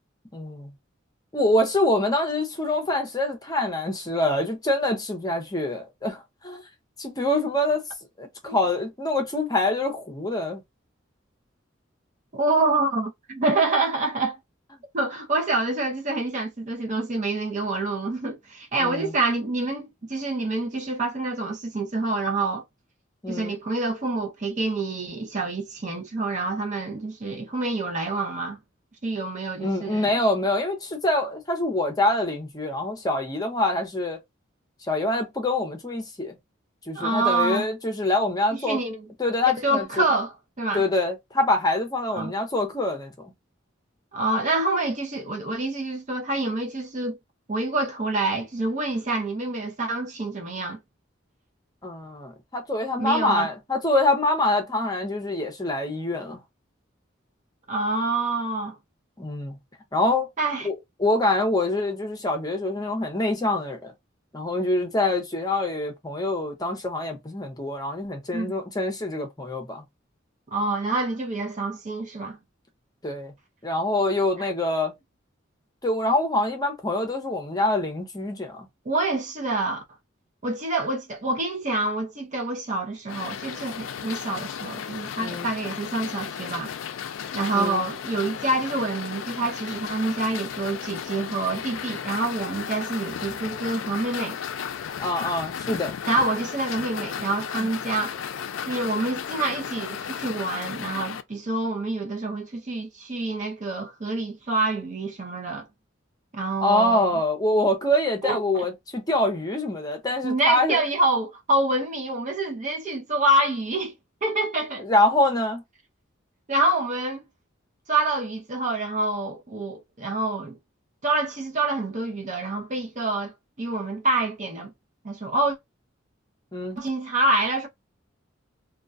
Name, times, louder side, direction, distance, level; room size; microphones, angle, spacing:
voice 1, 0.3-0.7 1.3-6.6 7.0-7.8 8.2-10.6 18.8-19.1 23.2-23.6 29.6-34.2 34.9-36.4 36.9-38.8 39.2-40.0 40.7-43.3 51.8-56.4 59.2-59.6 59.9-60.3 60.6-63.9 64.3-69.8 73.0-73.3 73.6-74.9 75.8-78.7 85.2-85.5 87.5-87.8 95.0-95.9 97.6-97.7 106.6-110.8 114.8-115.6 126.5-126.8, left 2 dB, 20° left, 0.7 m, -25 dB
voice 2, 12.3-14.4 14.9-22.6 23.3-28.6 29.0-30.1 36.9-37.7 38.5-39.0 39.6-40.8 42.1-42.3 44.1-47.2 47.5-50.8 53.0-53.5 57.7-58.8 60.4-60.7 68.3-68.5 70.5-72.4 74.4-74.5 78.9-79.8 80.4-86.7 87.3-94.4 96.1-98.2 98.7-105.7 106.3-107.1 108.2-108.4 110.2-113.9 114.2-114.9 116.5-117.2 117.9-120.6 121.0-124.7 125.0-125.6 126.8-127.7, right 2 dB, 40° right, 0.6 m, -26 dB
sound 1, 83.1-101.2, left 8 dB, 80° left, 0.4 m, -34 dB
2.3 x 2.2 x 2.4 m
head